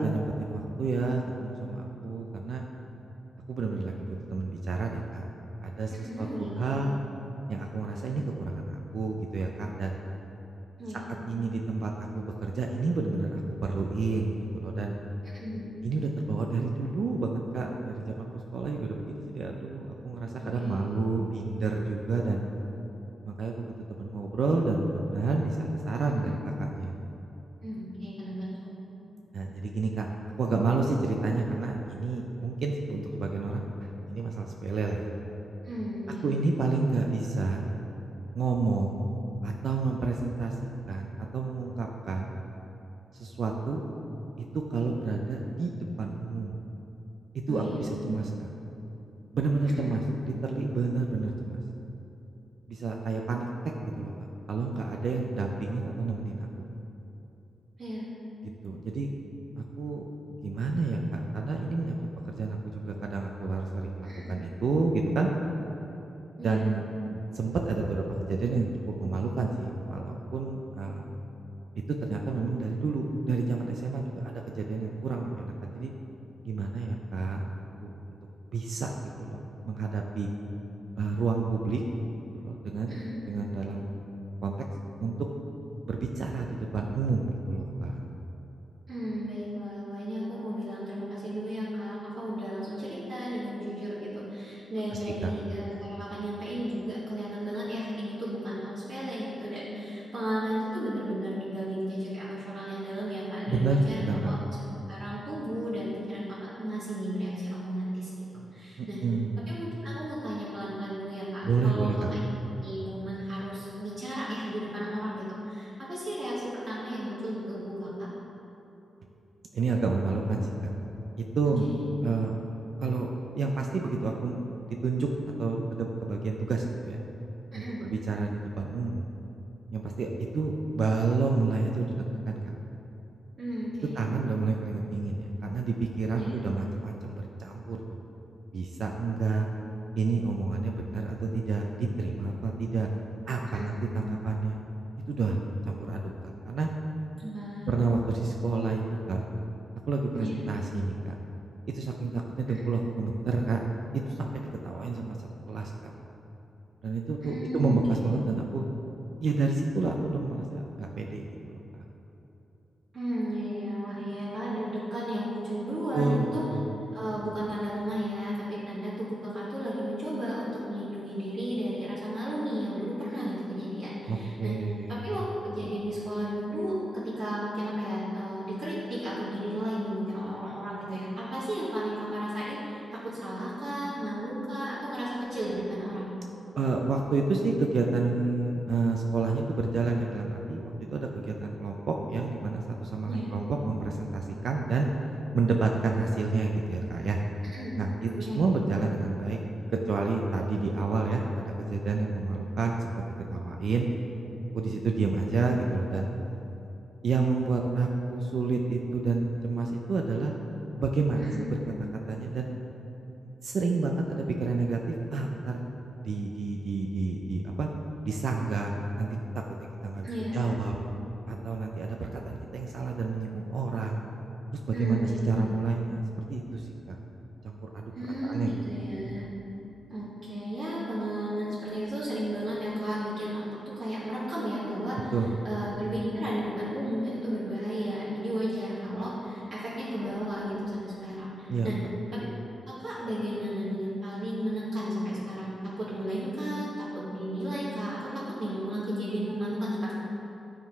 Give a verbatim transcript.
udah nyempetin waktu ya ketemu sama aku karena aku benar-benar lagi butuh teman bicara deh Kak. Ada sesuatu hal yang aku ngerasa ini kekurangan aku gitu ya Kak, dan Iya, saat ini di tempat aku bekerja ini benar-benar aku perluin gitu loh, dan mhm, ini udah terbawa dari dulu banget Kak, dari zaman aku sekolah juga udah begini, jadi aduh aku ngerasa kadang oke, malu, minder juga, dan makanya aku butuh teman ngobrol dan mudah-mudahan bisa ada saran dari Kakaknya. mmm, oke, kenapa tuh? Nah, jadi gini Kak, aku agak malu sih ceritanya karena ini mungkin sih untuk sebagian orang, ah, ini masalah sepele lah ya. Mmm, iya, Aku ini paling nggak bisa ngomong atau mempresentasikan atau mengungkapkan sesuatu itu kalau berada di depan umum. Itu oh aku iya? bisa cemas Kak, bener-bener cemas, literally bener-bener cemas. Bisa kayak panic attack gitu loh Kak, kalau nggak ada yang dampingin atau nemenin aku. Iya, Gitu. Jadi aku gimana ya, Kak, karena ini menyangkut pekerjaan aku juga kadang aku harus sering melakukan itu gitu kan, dan iya, sempat ada beberapa kejadian yang cukup memalukan sih walaupun, eee, itu ternyata memang dari dulu, dari zaman S M A juga ada kejadian yang kurang mengenakan. Jadi gimana ya, Kak, aku untuk bisa gitu loh menghadapi, eee, ruang publik gitu loh dengan mhm, dengan dalam konteks untuk berbicara di depan umum gitu loh, Kak. mmm, baiklah. Wah, ini aku mau bilang terima kasih dulu ya, Kak, Kakak udah langsung cerita dengan jujur gitu. Dan Makasih, dari, Kak. eee, cara Kakak nyampein juga kelihatan banget ya, ini tuh bukan hal sepele gitu dan pengalaman itu tuh bener-bener ninggalin jejak emosional yang dalam ya, Kak, dan Bener wajar bener, kalau Kak. sekarang tubuh dan pikiran Kakak tuh masih nih bereaksi otomatis gitu. Nah, tapi Mhm. mungkin aku mau tanya pelan-pelan dulu ya, Kak. Boleh Kalau boleh, Kak. Kakak ingat nih momen harus bicara ya di depan orang gitu, apa sih reaksi pertama yang muncul di tubuh Kakak? Ini agak memalukan sih, Kak. Itu, Oke, eee, kalau yang pasti begitu aku ditunjuk atau ke ke bagian tugas gitu ya, untuk mhm, berbicara di depan umum, yang pasti itu balon mulai aja udah deg-degan, Kak. mmm, Itu oke, tangan udah mulai keringat dingin ya, karena di pikiranku iya, udah macam-macam bercampur tuh. Bisa enggak, ini omongannya benar atau tidak, diterima apa tidak, apa nanti tanggapannya, itu udah campur aduk, Kak. Karena wah, pernah waktu di sekolah itu Kak, aku lagi iya, presentasi nih Kak, itu saking takutnya dengkul aku gemeter Kak, itu sampai diketawain sama satu kelas Kak, dan itu tuh itu mmm, membekas oke, banget dan aku, ya dari situlah aku udah merasa nggak pede gitu loh Kak. mmm, iya iya, wah iya Kak, deg-degan yang muncul duluan itu tuh, Betul, eee, bukan tanda lemah ya, tapi tanda tubuh Kakak tuh lagi mencoba untuk melindungi diri dari rasa malu nih yang dulu pernah gitu kejadian. oke. Nah, tapi waktu kejadian di sekolah dulu ketika mungkin apa ya, eee, dikritik atau dinilai nih mungkin oleh orang-orang gitu ya, apa sih yang paling Kakak rasain? Takut salah kah, malu kah, atau ngerasa kecil di depan orang? Eee, waktu itu sih kegiatan, eee, sekolahnya itu berjalan ya, dalam arti waktu itu ada kegiatan kelompok yang di mana satu sama lain Iya, kelompok mempresentasikan dan mendebatkan hasilnya gitu ya Kak ya. mhm, Nah itu oke, semua berjalan dengan baik, kecuali tadi di awal ya, ada kejadian yang memalukan sempat diketawain, aku di situ diam aja gitu, dan yang membuat aku sulit itu dan cemas itu adalah bagaimana sih mhm, berkata-katanya, dan sering banget ada pikiran negatif, ah, entar di di di di di apa, disanggah, nanti takutnya kita nggak bisa iya, jawab, atau nanti ada perkataan kita yang salah dan menyinggung orang, terus bagaimana mmm, sih cara gitu. mulainya, seperti itu sih Kak, campur aduk Mmm, perasaan yang gitu ya. begitu. Oke, ya pengalaman seperti itu sering banget ya Kak, bikin otak tuh kayak merekam ya bahwa, Betul, eee, berbicara di depan umum itu tuh berbahaya. Jadi wajar kalau efeknya ke bawah gitu sampai sekarang. iya Nah, Kak. tapi Kakak bagaimana nih yang paling menekan sampai sekarang? Takut mulai kah? Takut dinilai kah? Atau takut nih mengulang kejadian memalukan sekarang?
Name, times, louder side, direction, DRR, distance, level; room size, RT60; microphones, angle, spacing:
voice 1, 0.0-2.6 3.5-5.2 5.6-7.0 7.5-10.0 11.3-15.0 15.8-18.3 18.5-22.4 23.2-26.9 29.3-30.1 30.4-35.1 36.2-37.6 38.3-39.0 39.4-40.5 40.9-42.3 43.2-43.8 44.5-45.7 46.0-46.5 47.5-48.5 49.3-51.6 52.7-53.5 54.0-54.1 54.5-56.5 58.6-59.1 59.8-60.0 60.4-62.0 62.3-65.3 66.4-68.7 69.0-71.0 71.9-75.9 76.5-77.4 77.8-77.9 78.5-80.3 81.0-81.8 82.4-83.0 83.3-83.9 84.4-84.6 85.0-85.1 85.9-88.0 95.2-95.3 103.5-104.3 108.8-109.4 111.4-112.1 119.5-120.7 121.4-121.7 122.0-122.4 122.8-123.1 123.3-124.4 124.6-125.1 125.4-127.0 127.5-129.1 129.7-130.1 130.3-132.0 132.3-132.4 133.9-137.8 138.5-139.5 140.0-142.9 143.3-144.6 145.1-145.4 145.7-146.1 146.5-146.7 147.7-148.8 149.1-149.2 149.9-151.1 151.7-152.1 152.4-153.6 153.9-155.2 155.5-155.9 156.8-158.6 159.2-161.8 165.9-166.6 174.1-174.9 186.6-194.9 195.3-197.2 197.8-199.4 199.9-203.0 203.3-203.9 204.5-206.1 207.0-210.4 210.8-211.6 212.1-212.5 213.4-215.6 216.0-217.7 218.0-219.1 219.5-220.1 220.3-220.7 221.3-224.0 224.7-226.0 226.3-227.0 227.4-227.9 228.2-228.5 235.1-235.3 241.5-241.7, right 3 dB, 65° right, 1 dB, 0.5 m, -29 dB
voice 2, 5.9-6.8 10.8-11.0 15.3-15.8 20.4-21.0 26.1-26.3 27.6-28.8 35.6-36.2 47.5-47.9 49.8-49.9 57.8-58.1 64.0-64.3 66.4-66.7 82.9-83.2 88.9-104.4 104.9-108.1 108.5-109.0 109.5-112.0 112.5-118.1 121.4-121.8 127.5-127.8 133.4-134.1 136.1-136.3 143.5-143.7 147.2-147.7 150.1-150.4 157.2-158.2 162.9-166.4 166.9-186.1 193.0-193.3 197.5-197.8 198.1-198.5 211.2-211.5 220.0-220.5 224.7-225.5 227.9-229.3 229.9-235.1 235.4-241.8 242.1-242.2 242.7-250.0, equal, 35° right, -11 dB, 1.6 m, -34 dB
9.8 x 3.7 x 4.6 m, 2.9 s
wide cardioid pair, 140°, 0 cm